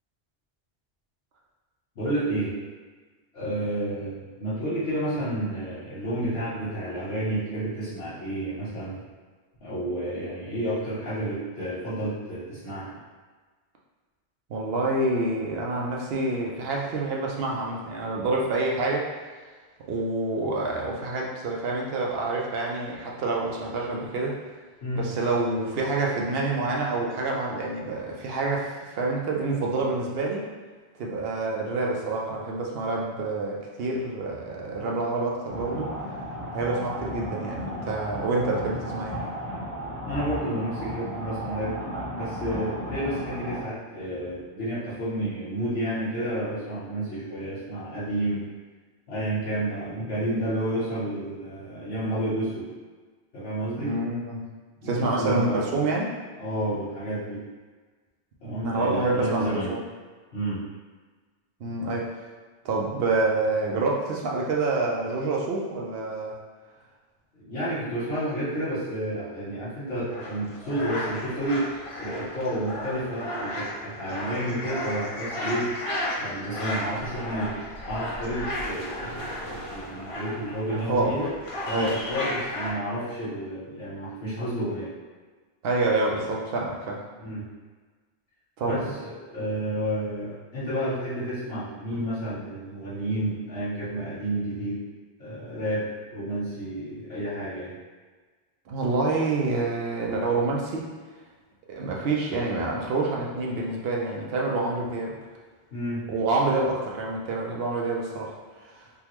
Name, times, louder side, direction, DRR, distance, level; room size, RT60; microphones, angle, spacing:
voice 1, 2.0-2.5 3.3-9.0 9.6-13.0 24.8-25.1 40.0-41.8 42.1-48.5 49.1-52.7 53.3-53.9 54.8-55.7 56.4-57.4 58.4-59.7 60.3-60.6 67.3-71.6 72.0-75.7 76.2-77.5 77.8-81.3 81.6-84.9 87.2-87.5 88.6-94.8 95.2-97.8 105.7-106.0, right 1 dB, 85° left, -11 dB, 1.2 m, -30 dB
voice 2, 14.5-19.1 19.9-24.4 24.9-30.4 31.0-35.9 36.5-39.2 53.8-54.4 54.8-56.1 58.4-59.8 61.6-62.1 62.6-66.4 80.7-81.2 81.7-82.0 85.6-87.1 88.6-88.8 98.7-100.9 101.7-105.1 106.1-108.9, right 3 dB, 75° right, -2 dB, 0.8 m, -27 dB
sound 1, 35.5-43.6, equal, 15° right, 0.9 m, -34 dB
sound 2, 70.1-82.7, left 1 dB, 35° left, 0.7 m, -34 dB
3.6 x 2.3 x 3.0 m, 1.4 s
omnidirectional pair, 1.0 m